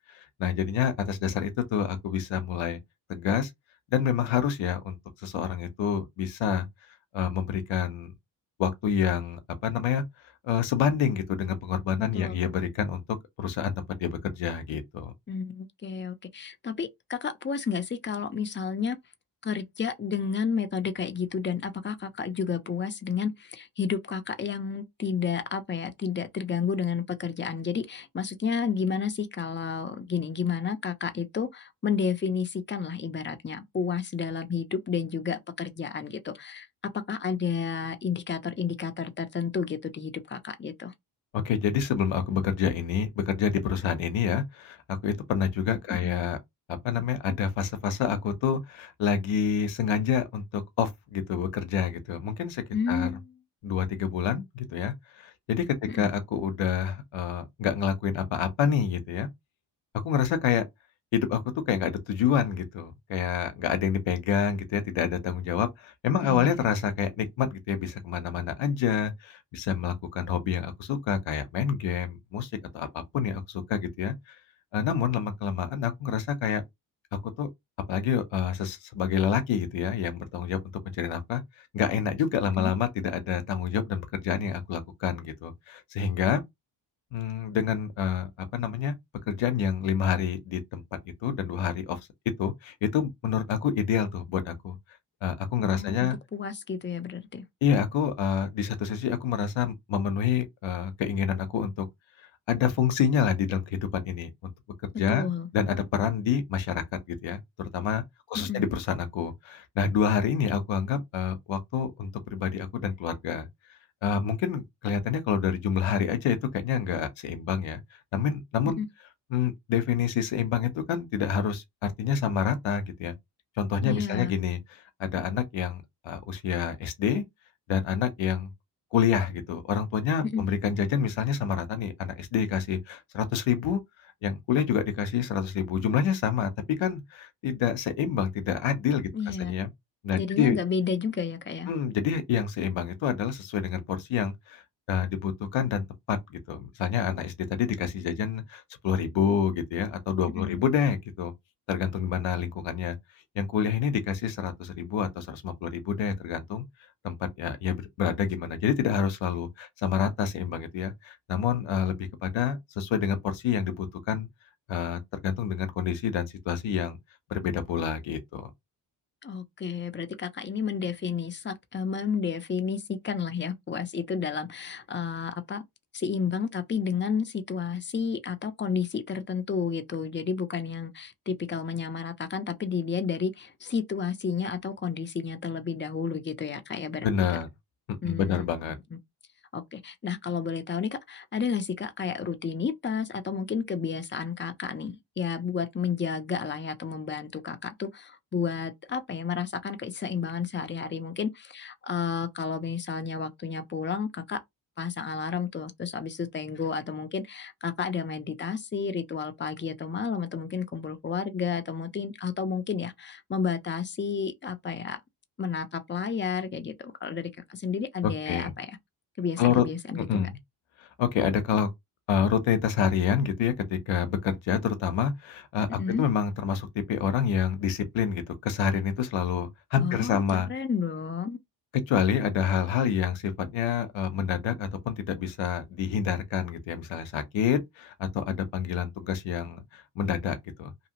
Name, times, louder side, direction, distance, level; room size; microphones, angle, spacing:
voice 1, 0.4-2.8 3.1-3.5 3.9-5.0 5.2-6.7 7.1-8.1 8.6-10.0 10.4-13.0 13.4-15.1 41.4-44.8 45.0-46.4 46.7-53.1 53.6-54.9 55.2-59.3 60.0-60.6 61.1-61.4 61.7-74.1 74.7-76.6 77.4-77.5 77.9-80.6 81.0-81.4 81.7-86.4 87.1-88.9 89.3-90.8 91.2-92.0 92.4-94.8 95.2-96.2 97.6-101.9 102.5-104.3 105.0-108.0 108.3-113.5 114.0-117.8 118.1-118.8 119.3-123.1 123.6-124.6 125.0-127.2 127.7-128.5 128.9-133.8 134.2-139.7 140.0-140.6 141.7-144.6 144.9-146.2 146.5-151.3 151.7-153.0 153.3-156.6 157.0-164.3 164.7-167.0 167.3-168.5 187.0-187.5 188.0-188.8 218.0-218.5 219.4-219.6 220.0-220.4 221.0-221.7 222.1-230.5 231.9-240.7, left 8 dB, 80° left, 0.9 m, -28 dB
voice 2, 12.0-12.4 15.3-19.0 19.4-40.9 46.0-46.1 52.7-53.2 55.9-56.1 66.2-66.7 82.6-82.7 95.6-97.5 105.1-105.5 108.3-108.7 118.6-118.9 123.8-124.4 130.3-130.4 139.1-139.5 140.2-141.7 150.3-150.6 169.2-175.6 175.9-187.1 188.0-188.5 188.9-189.0 189.5-204.4 204.8-215.0 215.4-218.7 219.2-220.3 225.8-226.0 229.8-231.4, left 6 dB, 25° left, 0.7 m, -31 dB
2.9 x 2.4 x 2.9 m
cardioid pair, 70°, 46 cm